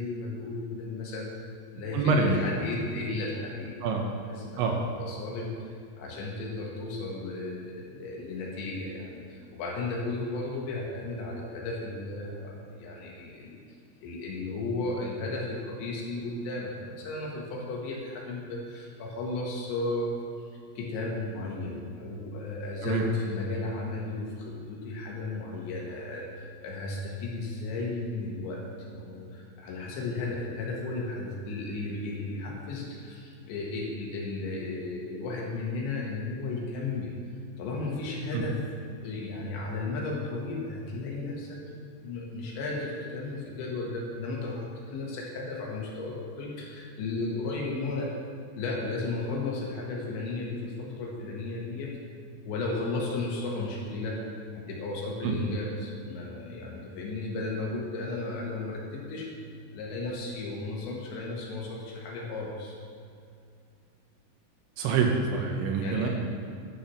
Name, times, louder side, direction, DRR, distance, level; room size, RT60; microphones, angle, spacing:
voice 1, 0.0-1.3 1.7-3.8 4.2-4.6 5.0-13.6 14.0-20.2 20.8-37.2 37.6-38.6 39.0-41.6 42.0-48.1 48.6-51.9 52.5-54.3 54.5-59.3 59.7-62.7 65.8-66.1, left 2 dB, 70° left, -2 dB, 3.6 m, -34 dB
voice 2, 1.9-2.5 3.8-4.0 4.6-4.8 22.8-23.0 38.3-38.4 55.2-55.4 64.8-66.1, right 5 dB, 75° right, 2 dB, 3.1 m, -26 dB
11.5 x 6.2 x 7.0 m, 2.4 s
omnidirectional pair, 5.7 m